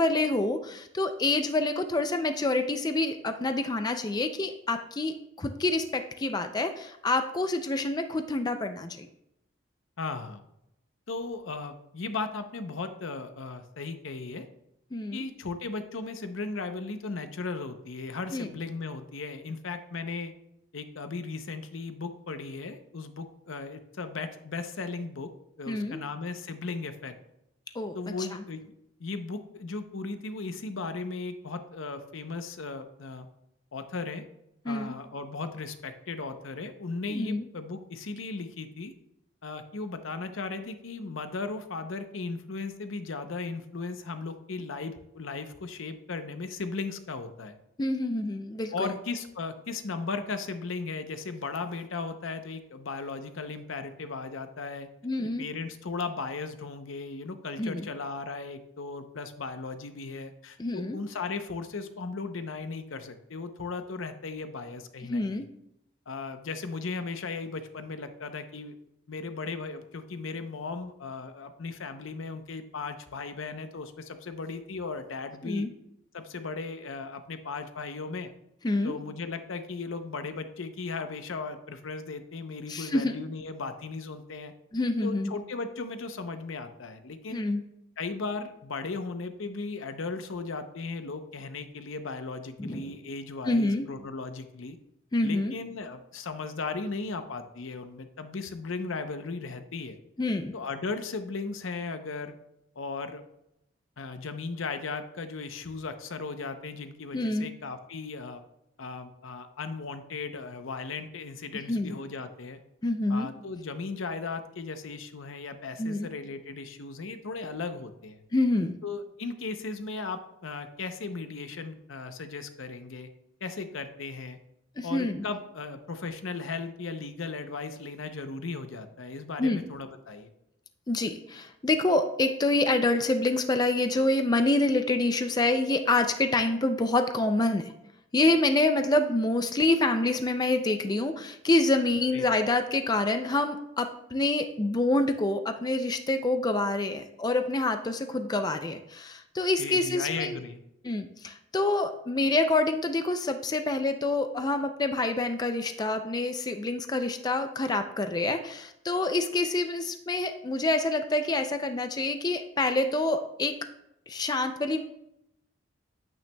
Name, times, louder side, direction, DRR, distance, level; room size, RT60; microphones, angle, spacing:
voice 1, 0.0-9.1 14.9-15.2 18.3-18.5 25.7-26.0 27.8-28.4 34.7-34.9 37.1-37.4 47.8-48.9 55.0-55.5 57.6-57.9 60.6-61.0 65.0-65.5 75.4-75.7 78.6-79.0 82.7-83.1 84.7-85.3 87.3-87.6 92.6-93.0 93.4-93.9 95.1-95.5 100.2-100.5 107.1-107.5 111.7-112.0 112.8-113.3 115.8-116.1 118.3-118.7 124.8-125.2 129.4-129.6 130.9-137.7 138.1-150.4 150.8-163.5 164.1-164.8, left 2 dB, 20° left, 7 dB, 0.4 m, -27 dB
voice 2, 10.0-10.4 11.1-14.5 15.1-20.3 20.7-25.3 25.6-27.1 27.9-28.6 29.0-33.3 33.7-34.2 34.7-38.9 39.4-47.5 48.7-54.9 55.4-65.4 66.1-68.7 69.1-75.7 76.1-78.3 78.8-84.5 85.0-87.5 88.0-94.8 95.2-100.0 100.5-102.4 102.8-103.2 104.0-108.4 108.8-112.6 113.1-118.2 118.8-123.1 123.4-124.4 124.8-130.3 142.1-142.2 149.6-150.6, left 4 dB, 85° left, 9 dB, 0.7 m, -36 dB
9.0 x 8.7 x 2.2 m, 0.82 s
head